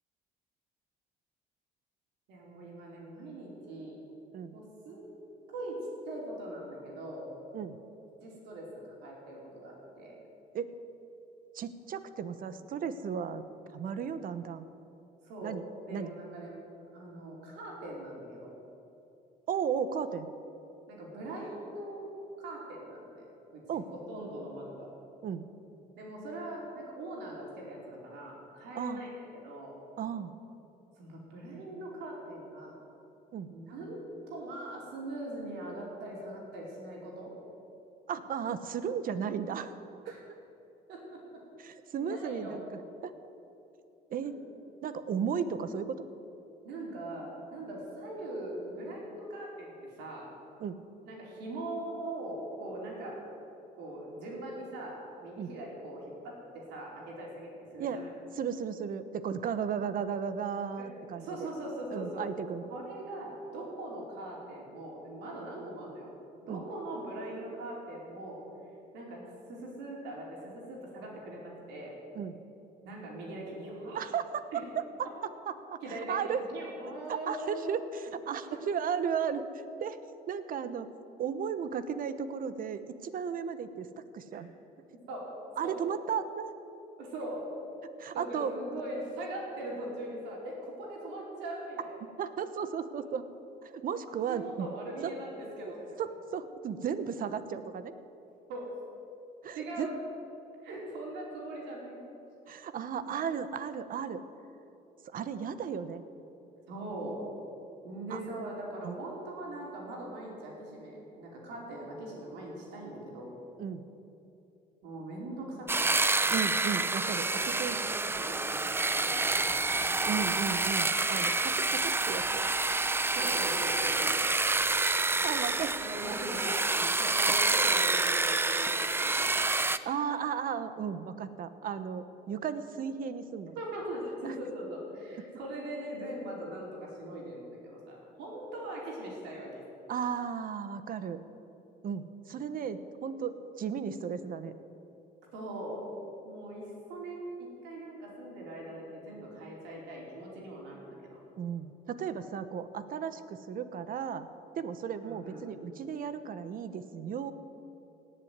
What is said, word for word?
や、もう今ね、毎日、うん。もうすっごいちっちゃいことなんだけど、うん。プチストレス抱えてることがあって。え、ちっちゃくてもさ、ストレスは溜まるよ、だんだん。何そう。で、も何うなんかね、あの、カーテンなんだけど、おうおう、カーテン。なんかブラインドカーテンなのね。うち、うん。ほとんどの窓が。うん。でも、それは、なんかオーナーがつけたやつだから、変えれあ、ないんだけど、ああ、そのブラインドカーテンが、うん。なんとまあ、スムーズに上がったり下がったりしないこと。あ、ああ、するんじゃないんだ。スムーズないの。になんか、え、なんか重いとかそういうこと？なんか、なんだろう、左右、ブラインドカーテンってさ、うん、なんか紐を、こう、なんか、こう、順番にさ、右うん。左、こう、引っ張ってさ、上げたり下げたりすいや、るじゃない。するするする。で、こう、ガガガガガガガガーって感じで、そうそうそうそううん、そうそう。開いてくの。これが、どこのカーテンも、でも窓何個もあるのよ。うん。どこのブラインドカーテンも、なんか、スススーって上がって、スススーって下がってくれなくて、うん。なんか右だけギューン、左だある、けギュある、ーン。ある、ある、ある。で、なんかあの、思いもかけないところで、一番上まで行ってスタックしちゃう。そう、あれ止そまった。う、そう。なんかすあと、ごい下がってる途中にさ、え、ここで止まっちゃうみたいな。そうそうそうそう。もしくは、足元丸見そ、えなんですけど、みたいな。そ、そう、全部下がっちゃうとかね。そう違ぜ、う。そんなつもりじゃないの。ああ、ある、ある、ある。そあれ嫌だよね。そう。んであ、さ、だからうん、本当はなんか窓毎日開け閉め、なんかカーテン開け閉め毎日したいんだけど、うん、もうめんどくさくて。うん、うん、わかる。開けて、開けた時はもうなんかもうガタガタガタガタうん、うん、うん。あの、カチッカチッってやつ。そうそうそうそうそう。あ、私、で、やるじ、あの、そう、上げて、下げて、上げて、下げてみたいな。ああ、ああ、うん、わかった。あの、床に水平にすんの。そうそうそうそう。それでね、全窓なんとかしのいでるんだけどさ、本当は開け閉めしたいわけ。ああ、わかる。うん。それね、ほんと、地味にストレスだね。そう。もういっそね、一回なんか住んでる間だけ全部変えちゃいたい気持ちにもなるんだけど。うん。例えばさ、こう、新しくするから、でもそれもう別うんうん。にうちでやるからいいですよ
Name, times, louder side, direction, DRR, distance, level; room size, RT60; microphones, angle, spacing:
voice 1, 2.3-4.0 4.5-5.1 5.5-7.3 8.2-10.1 15.2-15.6 15.9-16.6 16.9-18.5 20.9-23.8 24.1-24.9 26.0-29.8 31.0-32.8 33.5-34.0 34.3-37.3 40.0-40.2 40.9-41.4 42.0-42.6 46.6-50.3 51.1-53.2 53.8-58.1 60.8-62.3 62.7-66.1 66.4-68.4 68.9-72.0 72.8-74.1 74.5-74.6 75.0-75.1 75.8-77.8 78.5-78.6 84.3-84.4 85.1-85.8 87.0-87.5 88.1-92.0 93.9-96.0 98.5-98.8 99.5-100.0 100.6-102.0 106.7-107.3 107.8-113.3 114.8-116.0 117.3-119.6 123.1-124.2 125.4-129.4 133.5-139.6 145.3-145.9 146.2-151.2 155.0-155.5, right 1 dB, 90° right, -2 dB, 4.6 m, -41 dB
voice 2, 11.5-13.4 13.7-14.6 15.4-15.6 15.9-16.1 19.5-20.3 23.7-23.9 25.2-25.4 28.7-29.1 30.0-30.3 33.3-33.5 38.1-39.7 41.6-43.1 44.1-44.4 44.8-46.0 50.6-50.8 55.4-55.5 57.8-58.0 58.4-61.5 61.9-62.7 66.5-66.6 72.1-72.3 73.9-76.4 77.1-80.0 80.3-80.9 81.2-83.9 84.1-84.5 85.6-86.5 88.0-88.5 92.2-93.3 93.6-94.7 95.0-95.1 96.0-97.9 99.4-99.9 102.5-104.2 105.0-106.0 108.1-108.2 108.8-109.0 113.6-113.8 116.3-117.8 120.0-122.5 125.2-125.8 126.1-126.2 129.8-133.6 134.2-134.3 139.9-141.2 141.8-144.5 151.4-154.3 154.6-157.3, right 7 dB, 55° right, 12 dB, 1.0 m, -35 dB
sound 1, 115.7-129.8, right 3 dB, 15° right, 0.5 m, -28 dB
17.5 x 7.7 x 9.6 m, 2.9 s
cardioid pair, 100°, 17 cm